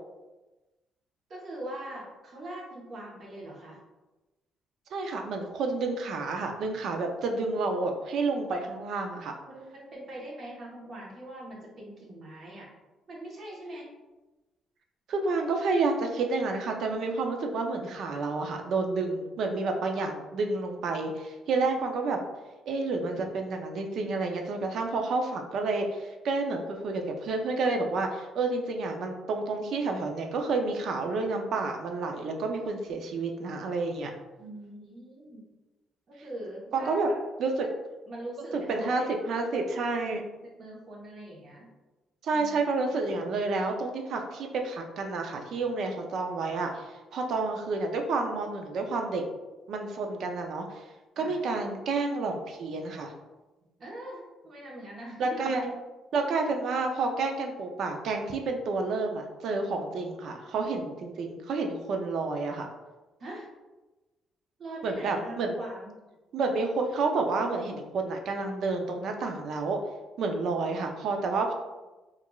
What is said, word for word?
ก็คือว่าเขาลากเป็นกวางไปเลยเหรอคะใช่ค่ะเหมือนคนดึงขาค่ะดึงขาแบบจะดึงเราแบบให้ลงไปข้างล่างอะค่ะมันมันเป็นไปได้ไหมคะคุณกวางที่ว่ามันจะเป็นกิ่งไม้อะมันไม่ใช่ใช่ไหมคือกวางก็พยายามจะคิดอย่างนั้นค่ะแต่มันมีความรู้สึกว่าเหมือนขาเราอะค่ะโดนดึงเหมือนมีแบบบางอย่างดึงลงไปทีแรกกวางก็แบบเอ๊ะหรือมันจะเป็นอย่างนั้นจริงๆอะไรเงี้ยจนกระทั่งพอเข้าฝั่งก็เลยก็เลยเหมือนคุยๆกันกับเพื่อนเพื่อนก็เลยบอกว่าเออจริงๆอะมันตรงตรงที่แถวๆเนี้ยก็เคยมีข่าวเรื่องน้ำป่ามันไหลแล้วก็มีคนเสียชีวิตนะอะไรอย่างเงี้ยอืมก็คือถ้ากวางก็แบบรู้สึกมันมันรู้สึรู้สึกเป็นกนะคะว่าเป็นห้าสิบ ห้าสิบใช่ เป็นมือคนอะไรอย่างเงี้ยใอืช่ๆความรู้สึกอย่างนั้นเลยแล้วตรงที่พักที่ไปพักกันน่ะค่ะที่โรงเรียนเขาจองไว้อะพอตอนกลางคืนเนี่ยด้วยความมหนึ่งด้วยความเด็กมันซนกันอะเนาะก็มีค่ะการแกล้งหลอกผีกันค่ะเออทำไมทำอย่างนั้นน่ะ แล้วกลายแล้วกลายเป็นว่าพอแกล้งกันปุ๊บอะแก๊งที่เป็นตัวเริ่มอะเจอของจริงค่ะเขาเห็นจริงๆเขาเห็นคนลอยอะค่ะ ฮะลอยเหมือนไปไหนอะคะเหมือนคุณกวางเหมือนมีคนเขาบอกว่าเหมือนเห็นคนน่ะกำลังเดินตรงหน้าต่างแล้วเหมือนลอยค่ะพอแต่ว่า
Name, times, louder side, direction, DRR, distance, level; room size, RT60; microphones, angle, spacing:
voice 1, 1.3-3.8 9.4-12.7 13.1-13.9 34.4-35.5 36.1-37.2 37.6-37.7 38.1-39.2 40.1-41.7 42.3-42.6 51.2-51.4 53.8-55.4 60.0-60.2 63.2-63.5 64.6-65.9, right 1 dB, 40° right, -4 dB, 1.1 m, -42 dB
voice 2, 4.9-9.3 15.1-22.2 22.7-34.1 36.7-37.1 37.4-37.5 38.7-40.2 42.2-49.2 49.7-50.8 51.2-53.1 55.2-55.7 56.1-62.7 64.8-65.5 66.3-69.8 70.2-71.5, right 3 dB, 60° right, 3 dB, 0.5 m, -30 dB
4.6 x 2.4 x 2.3 m, 1.1 s
cardioid pair, 150°, 0 cm